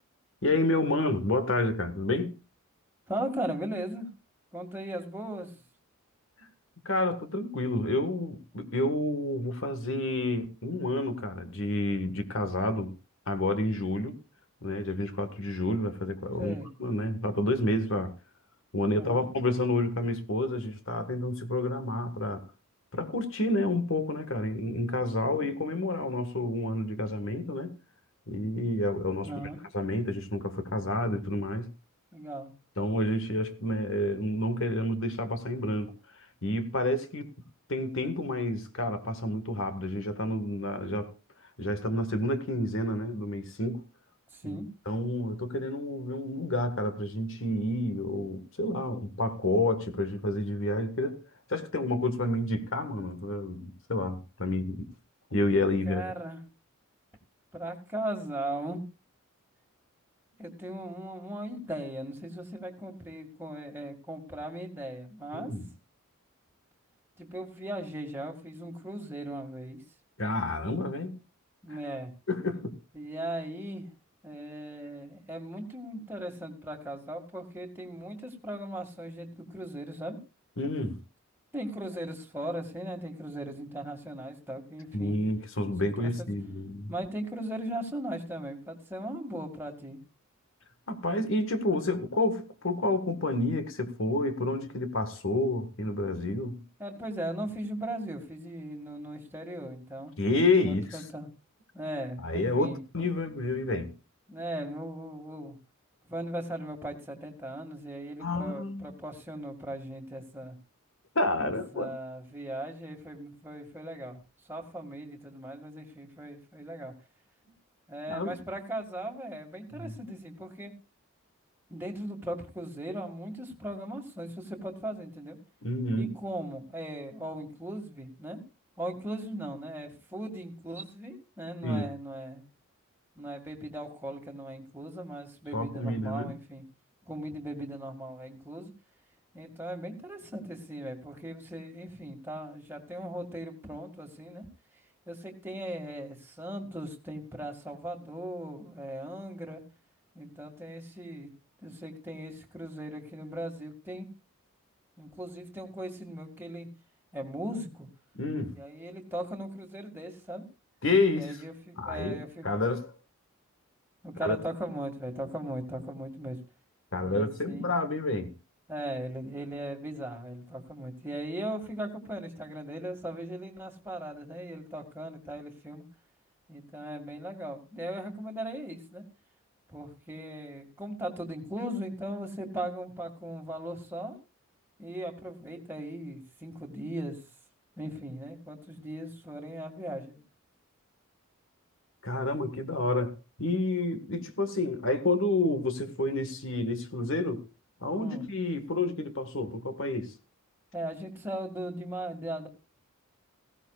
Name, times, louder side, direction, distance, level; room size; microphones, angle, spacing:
voice 1, 0.4-2.3 6.4-6.5 6.8-12.9 13.3-14.2 14.6-16.5 16.8-18.1 18.7-22.4 22.9-27.7 28.3-29.3 29.7-31.7 32.8-35.9 36.4-37.3 37.7-41.1 41.6-43.8 44.4-44.6 44.8-51.2 51.5-54.9 55.3-56.0 65.3-65.7 70.2-71.1 72.3-72.8 80.6-81.0 84.9-86.9 90.9-96.6 100.2-101.0 102.2-103.9 108.2-108.9 111.1-111.9 118.1-118.3 119.7-119.9 125.6-126.1 131.6-131.9 135.5-136.3 158.1-158.5 160.8-161.3 161.8-162.9 164.2-164.4 166.9-168.3 192.0-193.1 193.4-197.4 197.8-200.1, left 2 dB, 60° left, 1.7 m, -29 dB
voice 2, 3.1-4.1 4.5-5.5 16.4-16.7 18.9-19.3 25.1-25.5 29.2-29.6 32.1-32.5 44.3-44.7 55.8-56.4 57.5-58.8 60.4-65.5 67.2-69.8 71.6-72.1 72.9-73.9 74.2-80.2 81.5-85.2 85.8-86.3 86.9-90.0 96.8-100.1 100.6-101.3 101.7-102.8 104.3-105.6 106.1-110.6 111.4-114.2 114.5-116.9 117.9-120.7 121.7-125.4 126.0-128.4 128.8-132.4 133.2-136.6 137.0-138.7 139.3-144.5 145.1-149.6 150.1-151.3 151.6-154.1 155.0-156.7 157.1-157.9 158.5-160.4 161.1-162.5 164.0-166.4 167.0-167.7 168.7-175.8 176.5-179.0 179.7-184.2 184.8-187.2 187.8-190.2 198.0-198.2 200.7-202.5, right 1 dB, 10° right, 2.1 m, -38 dB
18.5 x 16.0 x 2.4 m
head